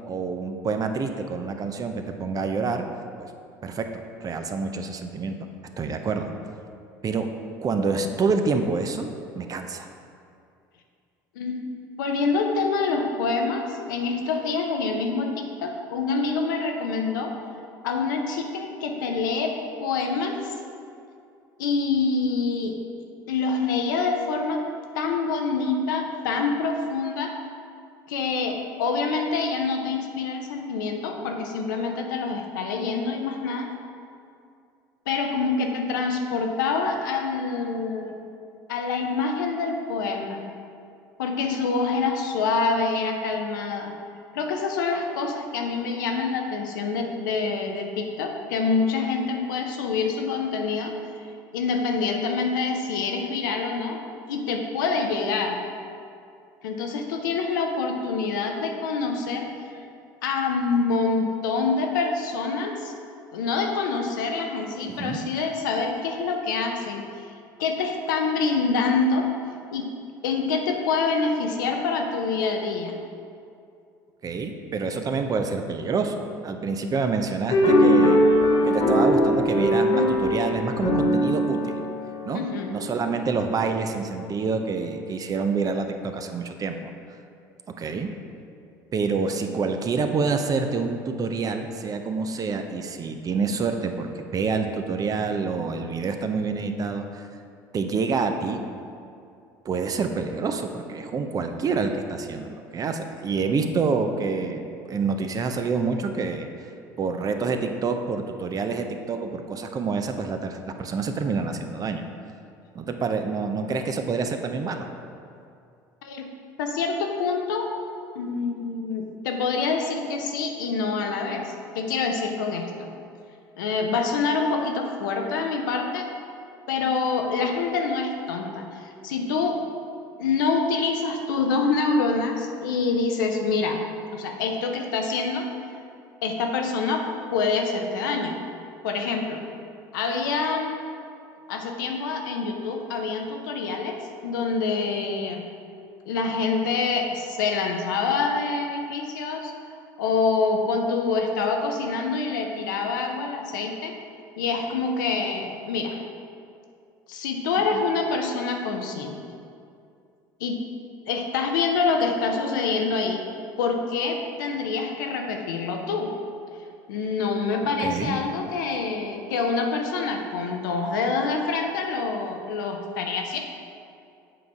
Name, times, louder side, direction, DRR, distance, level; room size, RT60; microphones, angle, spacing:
voice 1, 0.1-2.9 3.2-3.3 3.6-3.9 4.2-5.4 5.8-6.3 7.0-7.3 7.6-9.1 9.3-9.9 64.9-65.2 74.2-78.2 78.6-81.8 82.2-82.4 82.7-86.9 87.7-88.1 88.9-97.3 97.7-98.6 99.6-104.6 104.9-106.5 107.0-112.0 112.7-114.9 157.7-157.8 167.8-168.2, right 4 dB, 35° right, 6 dB, 0.6 m, -27 dB
voice 2, 11.4-17.3 17.8-19.5 19.8-20.5 21.6-22.7 23.3-24.6 24.9-27.3 28.1-33.7 35.1-38.1 38.7-40.4 41.2-43.9 44.3-50.9 51.2-51.3 51.5-54.0 54.3-55.6 56.6-59.5 60.2-62.9 63.3-67.0 67.6-69.3 69.7-69.9 70.2-73.0 82.3-82.7 116.0-116.3 116.6-117.7 118.1-122.9 123.6-126.1 126.7-129.6 130.2-133.8 134.1-135.4 136.2-137.0 137.3-138.4 138.8-139.4 139.9-140.9 141.5-144.0 144.2-145.4 146.1-149.5 150.0-153.9 154.4-156.0 157.1-159.2 160.4-160.6 161.1-163.2 163.6-166.1 166.9-173.4, left 4 dB, 80° left, 3 dB, 0.7 m, -26 dB
sound 1, 77.5-83.1, equal, 40° left, 1.3 m, -21 dB
7.6 x 4.0 x 4.7 m, 2.4 s
hypercardioid pair, 65°, 10 cm